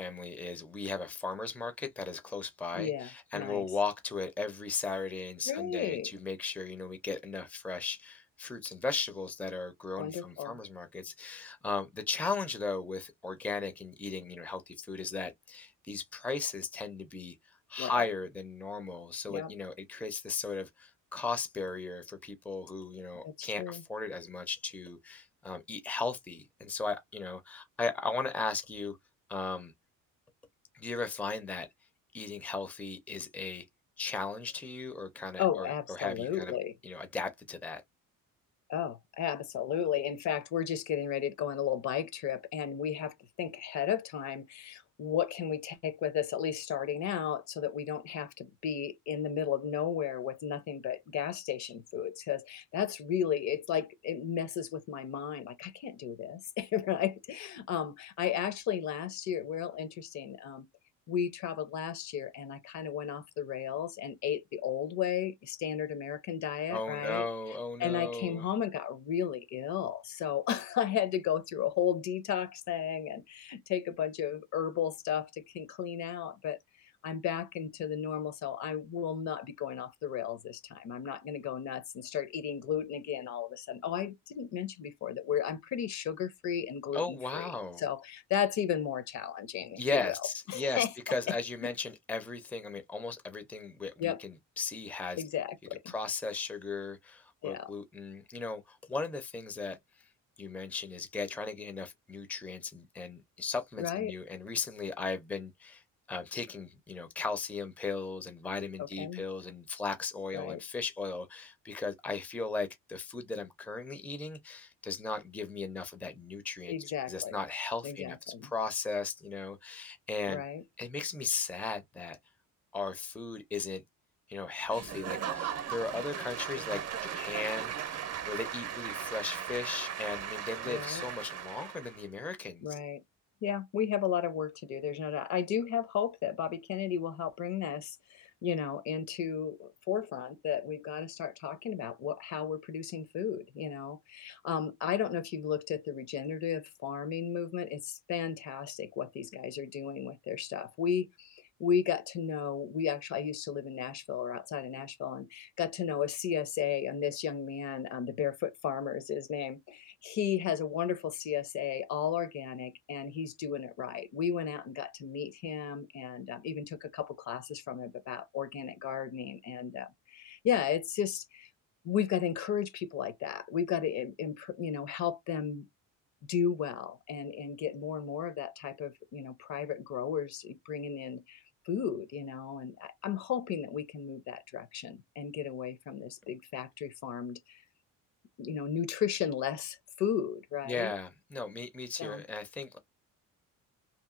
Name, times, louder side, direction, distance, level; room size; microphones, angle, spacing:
voice 1, 0.0-17.4 17.7-29.0 29.3-29.7 30.7-31.7 32.1-33.6 34.0-36.5 36.8-37.8 66.7-68.5 86.9-87.8 89.6-95.2 95.9-99.8 100.4-105.8 106.1-116.7 117.1-120.4 120.8-122.2 122.7-123.8 124.3-126.8 127.1-132.8 190.7-192.8, left 4 dB, 5° left, 0.4 m, -37 dB
voice 2, 2.7-3.6 5.5-6.1 10.0-10.5 17.8-18.0 19.3-19.5 23.2-23.8 35.4-36.7 38.7-60.7 61.1-67.3 67.8-76.6 77.0-87.5 87.8-90.1 90.5-90.9 91.6-91.7 94.0-94.2 95.2-95.9 97.4-97.7 103.8-104.1 108.8-109.2 110.3-110.6 116.7-117.4 117.8-118.5 120.3-120.6 130.7-131.0 132.6-133.0 133.4-171.5 171.8-175.7 176.3-187.6 188.4-190.9 192.0-192.2, left 9 dB, 55° left, 0.6 m, -34 dB
Applause / Crowd, 124.7-132.0, right 9 dB, 50° right, 0.6 m, -37 dB
2.8 x 2.5 x 2.4 m
cardioid pair, 135°, 34 cm